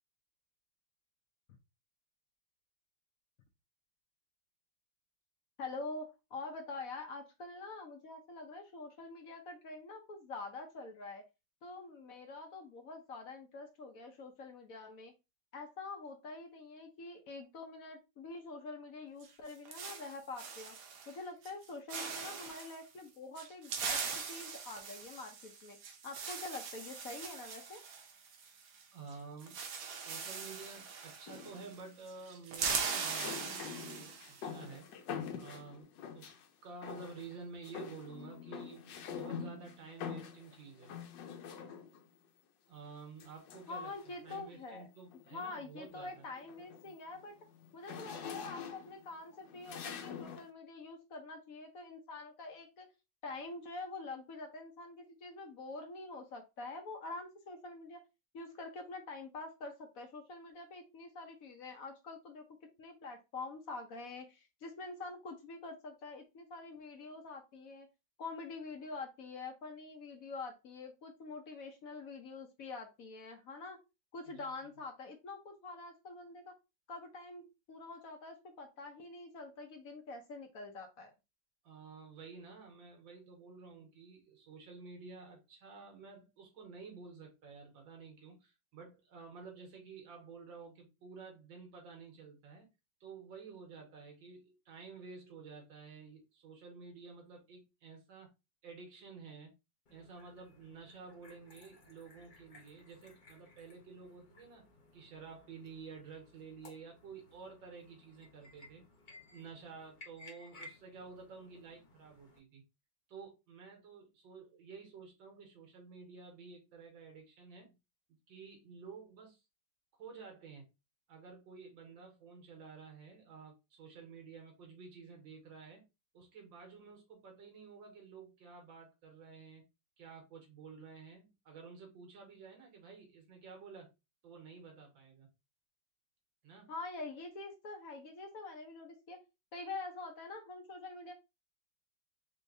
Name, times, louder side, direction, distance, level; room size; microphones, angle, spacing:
voice 1, 5.6-11.2 11.6-15.1 15.5-20.8 21.1-24.0 24.3-25.8 26.0-27.8 43.7-44.9 45.3-47.4 47.7-52.9 53.2-58.0 58.3-62.4 62.8-67.9 68.2-73.8 74.1-76.5 76.9-81.1 136.7-139.2 139.5-141.1, left 3 dB, 60° left, 1.1 m, -46 dB
sound 1, 19.2-21.2 21.4-21.6 21.9-22.8 23.4-28.8 29.1-29.2 29.4-31.8 32.1-34.5, right 5 dB, 60° right, 1.1 m, -41 dB
voice 2, 28.9-29.6 29.9-34.9 35.4-36.3 36.6-40.9 42.7-46.3 74.3-74.5 81.6-92.7 93.0-98.3 98.6-99.6 99.9-104.6 104.9-108.9 109.3-112.6 113.1-117.8 118.1-119.4 120.0-120.7 121.1-125.8 126.1-129.7 130.0-133.9 134.2-135.3 136.4-136.7, right 5 dB, 90° right, 2.1 m, -51 dB
sound 2, 31.3-31.8 33.1-36.5 36.8-37.4 37.6-42.1 43.2-44.6 45.1-45.4 45.7-50.5, left 7 dB, 75° left, 1.4 m, -45 dB
sound 3, 99.9-112.4, left 2 dB, 40° left, 0.7 m, -59 dB
4.3 x 3.4 x 2.7 m
omnidirectional pair, 2.0 m